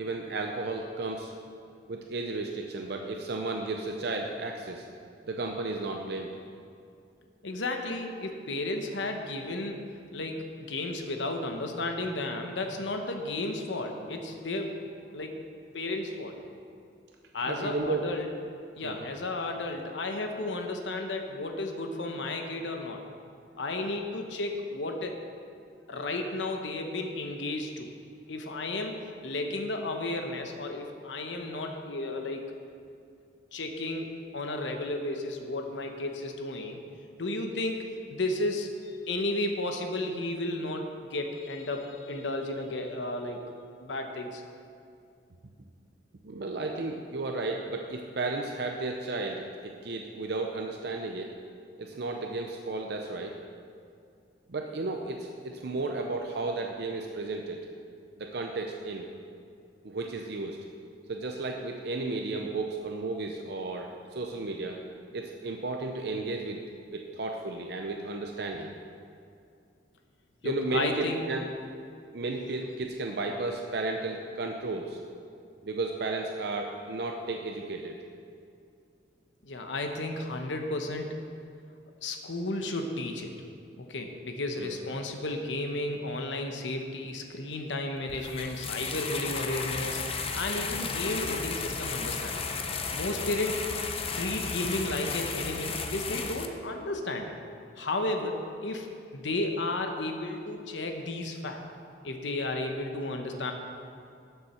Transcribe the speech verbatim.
Even alcohol comes with age restriction, but if someone gives a child access, the company is not blamed. Exactly, if parents had given like games without understanding them, that's not the game's fault. It's their like parents' fault. As But a even though, adult, yeah, yeah, as a adult, I have to understand that what is good for my kid or not. I need to check what right now they have been engaged to. If I am lacking the awareness, or if I am not uh, like checking on a regular basis what my kids is doing, do you think this is any way possible he will not get end up indulge in a ga- uh, like bad things? well, I think you are right, but if parents have their child, a kid, without understanding it, it's not the game's fault, that's right. But you know, it's it's more about how that game is presented, the context in which is used. So just like with any medium, books or movies or social media, it's important to engage with it thoughtfully and with understanding. You know, Look, many I kids think can many ki- kids can bypass parental controls because parents are not tech educated. Yeah, I think one hundred percent school should teach it. Okay, because responsible gaming, online safety, screen time management, cyberbullying awareness, and even game rating system understanding. Most parents treat gaming like an enemy because they don't understand. However, if they are able to check these facts, if they are able to understand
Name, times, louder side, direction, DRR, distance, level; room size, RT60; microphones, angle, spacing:
voice 1, 0.0-1.3 1.9-4.9 5.3-6.3 17.5-18.1 18.8-19.1 46.2-51.3 51.8-53.3 54.5-57.6 58.2-59.1 59.8-60.6 61.1-64.8 65.1-66.6 66.9-68.7 70.4-71.5 72.1-75.0 75.6-78.0 84.6-84.8, right 3 dB, 60° right, 2 dB, 0.6 m, -33 dB
voice 2, 7.4-9.8 10.1-14.7 15.1-15.3 15.7-16.4 17.3-18.3 18.8-23.0 23.6-25.2 25.9-27.9 28.3-28.9 29.2-32.5 33.5-36.8 37.2-38.7 39.1-43.4 43.8-44.4 70.4-71.2 79.4-81.2 82.0-83.3 83.8-92.5 92.9-93.6 94.2-97.3 97.8-98.9 99.1-101.6 102.0-103.5, left 2 dB, 85° left, 4 dB, 0.9 m, -33 dB
sound 1, 88.1-96.5, left 5 dB, 30° left, 0.6 m, -34 dB
12.5 x 7.1 x 4.4 m, 2.4 s
head